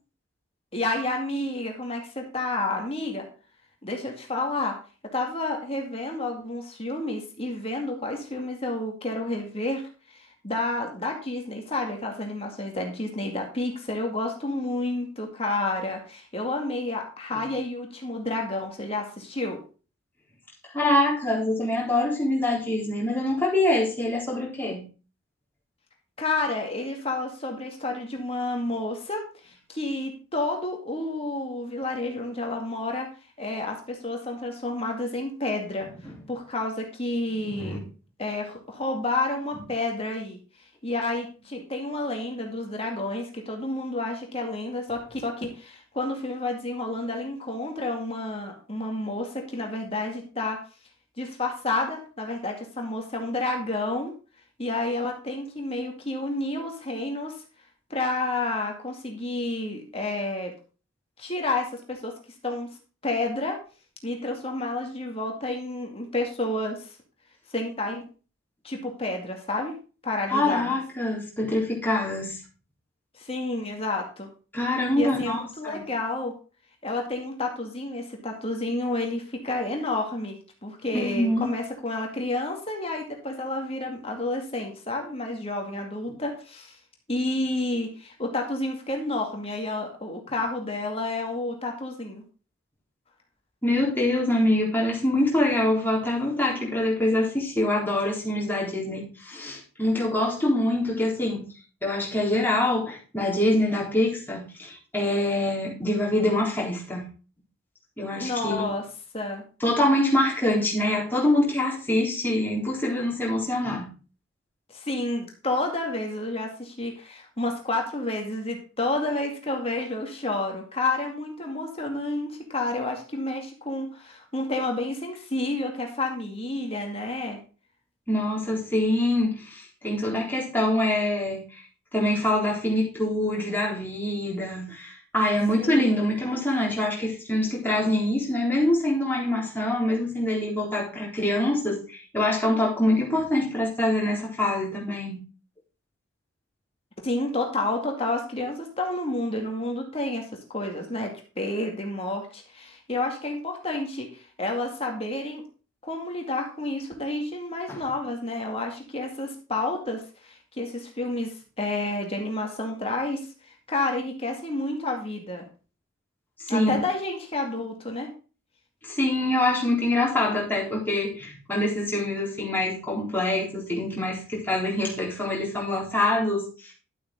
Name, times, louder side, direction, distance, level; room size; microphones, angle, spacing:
voice 1, 0.7-3.3 3.8-4.8 5.1-9.8 10.1-19.6 26.2-33.1 33.4-35.9 36.3-37.8 38.2-40.4 40.8-50.6 51.2-54.1 54.6-57.4 57.9-60.5 61.2-62.1 62.4-62.8 63.0-63.6 64.0-66.9 67.5-68.0 68.6-69.8 70.0-70.8 73.2-74.3 75.0-76.4 76.8-80.4 80.6-86.7 87.1-92.2 108.1-108.8 109.1-109.4 114.7-127.4 135.6-135.9 147.0-155.4 155.8-165.5 166.5-168.1, left 2 dB, 30° left, 2.3 m, -30 dB
voice 2, 20.7-24.8 36.1-36.2 37.3-37.8 70.3-72.4 74.5-75.9 80.9-81.5 93.6-101.4 101.8-107.0 108.0-108.6 109.6-113.9 128.1-131.6 131.9-145.2 157.7-157.8 166.4-166.8 168.8-176.7, left 1 dB, 10° left, 3.9 m, -25 dB
12.0 x 8.4 x 3.9 m
head